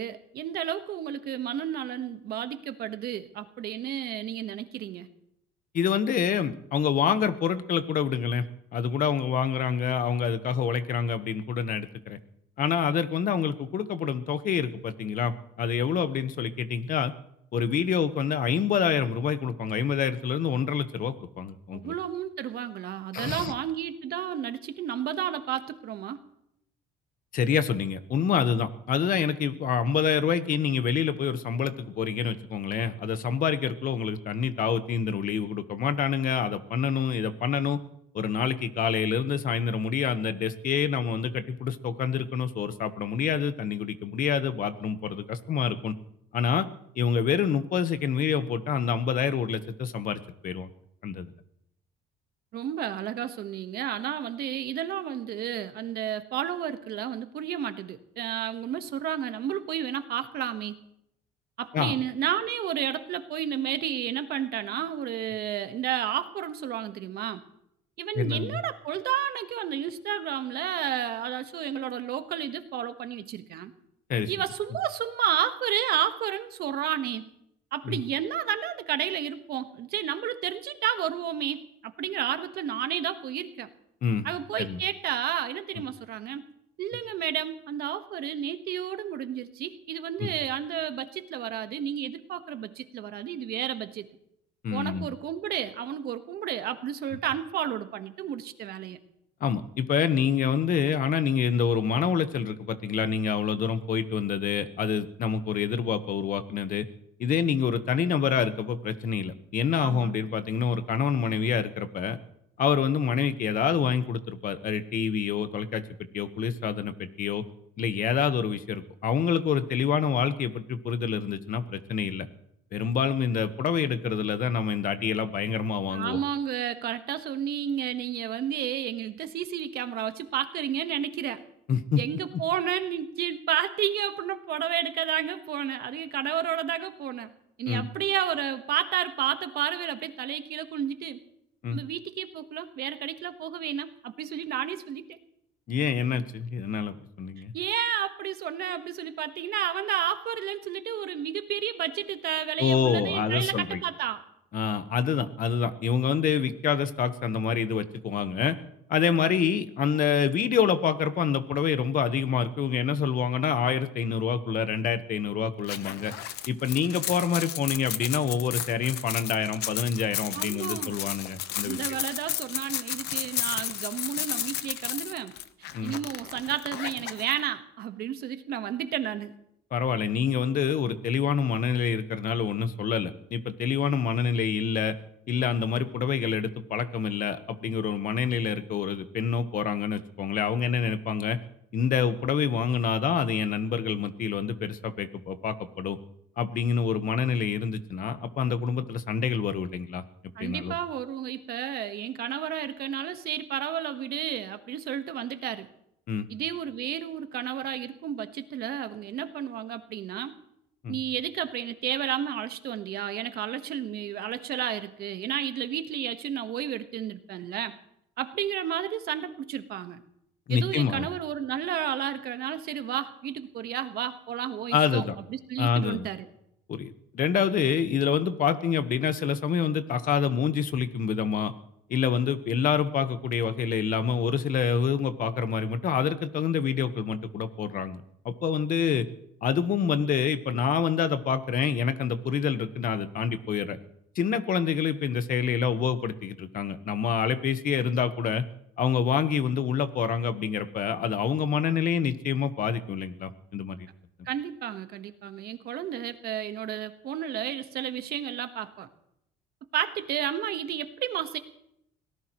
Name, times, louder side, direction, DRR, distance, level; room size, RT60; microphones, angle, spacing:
voice 1, 0.0-5.1 21.7-26.2 52.5-60.8 61.6-67.4 68.0-73.7 74.3-77.3 77.7-83.7 84.2-86.5 86.8-94.1 94.7-99.0 109.8-110.1 125.9-131.4 132.0-137.3 137.6-141.2 141.7-145.2 147.5-154.2 170.3-171.1 171.6-175.3 175.8-179.3 200.3-205.7 206.3-210.3 210.9-217.8 218.2-220.0 220.5-226.3 254.3-258.9 259.7-261.4, right 10 dB, 70° right, 9 dB, 1.3 m, -31 dB
voice 2, 5.7-8.5 8.7-12.2 12.6-17.1 17.5-21.9 23.1-23.5 27.3-37.8 38.1-46.0 46.3-46.7 46.9-50.7 51.0-51.3 61.7-61.9 68.1-68.6 74.1-74.3 77.8-78.0 84.0-84.3 84.6-84.8 90.2-90.3 94.6-95.1 99.4-106.9 107.2-112.2 112.6-115.8 116.1-117.4 117.8-122.3 122.7-126.2 131.7-132.0 137.7-137.9 141.6-141.8 145.7-147.5 152.6-153.8 154.5-158.6 158.9-166.1 166.5-171.8 175.7-175.9 179.7-185.0 185.3-191.4 191.7-196.0 196.4-200.0 200.4-200.7 206.1-206.3 210.8-211.0 220.5-221.1 224.7-225.1 225.6-226.1 226.7-231.5 231.9-239.1 239.4-243.8 244.1-248.5 248.8-253.9, left 7 dB, 55° left, 11 dB, 1.2 m, -27 dB
sound 1, 165.6-177.3, left 12 dB, 75° left, 1.0 m, -33 dB
24.0 x 18.0 x 3.1 m, 0.78 s
cardioid pair, 110°, 17 cm